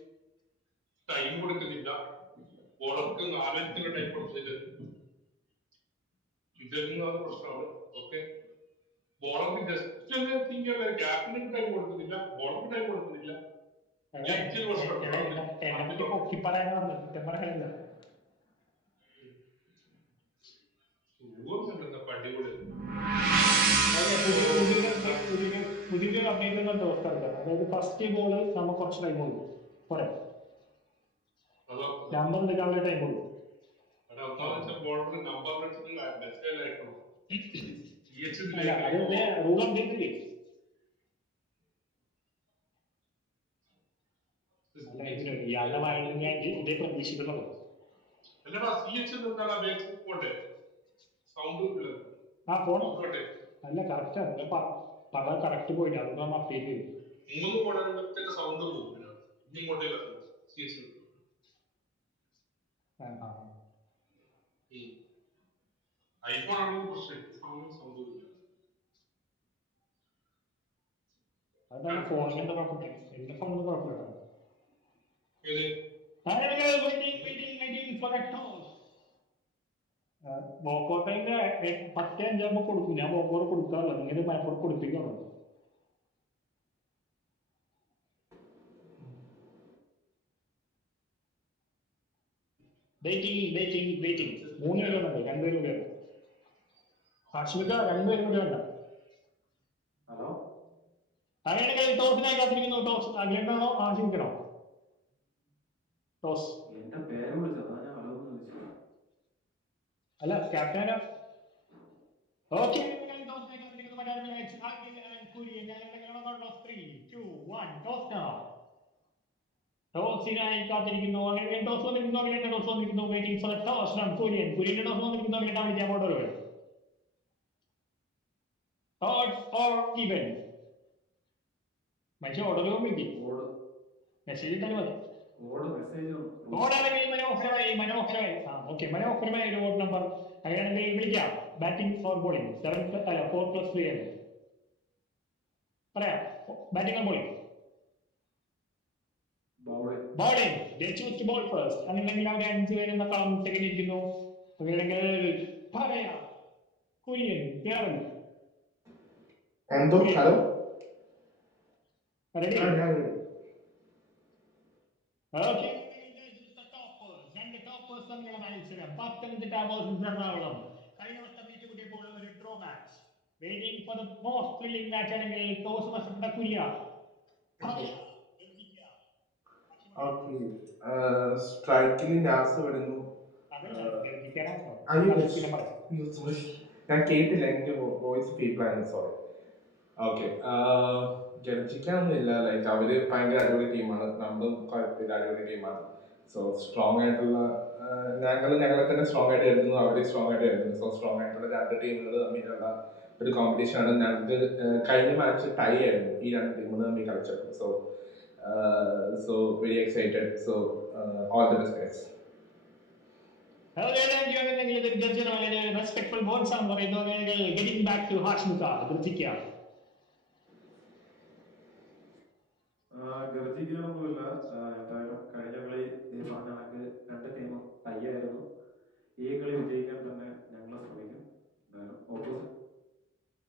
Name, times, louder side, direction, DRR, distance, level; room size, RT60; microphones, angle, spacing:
voice 1, 1.1-2.0 2.8-4.9 6.6-7.7 7.9-8.2 9.2-9.8 10.1-13.4 14.2-15.4 15.7-16.1 19.1-19.3 21.2-22.6 24.3-25.5 31.7-32.2 34.1-36.9 38.1-39.3 44.7-46.6 48.4-50.4 51.4-52.0 52.8-53.2 57.3-59.1 59.5-60.1 60.6-60.9 64.7-64.9 66.2-68.2 71.9-72.3 75.4-75.7 94.1-94.2 94.8-95.0 97.6-98.4, right 1 dB, 80° right, -5 dB, 1.2 m, -35 dB
voice 2, 14.1-17.9 20.4-20.5 23.9-29.4 29.9-30.2 32.1-33.2 34.4-34.7 37.3-37.7 38.5-40.2 44.9-47.5 52.5-53.0 53.6-54.8 55.1-56.8 63.0-63.5 71.7-74.1 76.2-78.7 80.2-85.2 93.0-95.8 97.3-98.6 101.4-104.4 106.2-106.5 110.2-111.1 112.5-118.5 119.9-126.4 129.0-130.4 132.2-133.1 134.3-134.9 136.5-144.1 145.9-147.3 150.1-154.2 154.6-156.3 157.1-158.1 160.0-160.2 162.3-162.8 165.3-170.6 171.0-172.8 173.4-176.8 177.6-178.1 178.7-178.9 180.0-180.1 183.5-185.7 213.8-219.5, left 2 dB, 25° left, 2 dB, 0.5 m, -31 dB
sound 1, 22.6-26.4, right 4 dB, 45° right, 0.4 m, -29 dB
voice 3, 100.1-100.4 106.7-108.7 111.7-112.0 133.1-133.5 135.4-136.8 149.6-150.0 222.9-228.4 229.2-231.2 231.7-232.4, equal, 65° right, -5 dB, 1.1 m, -38 dB
voice 4, 159.7-160.4 162.6-163.0 177.6-177.9 180.0-180.5 180.8-183.0 183.6-184.0 184.9-185.4 185.9-186.6 186.9-189.1 190.0-191.1 191.4-195.8 196.3-202.7 203.2-207.7 208.4-212.1, left 1 dB, 15° right, -4 dB, 0.9 m, -28 dB
4.4 x 2.9 x 2.2 m, 1.0 s
head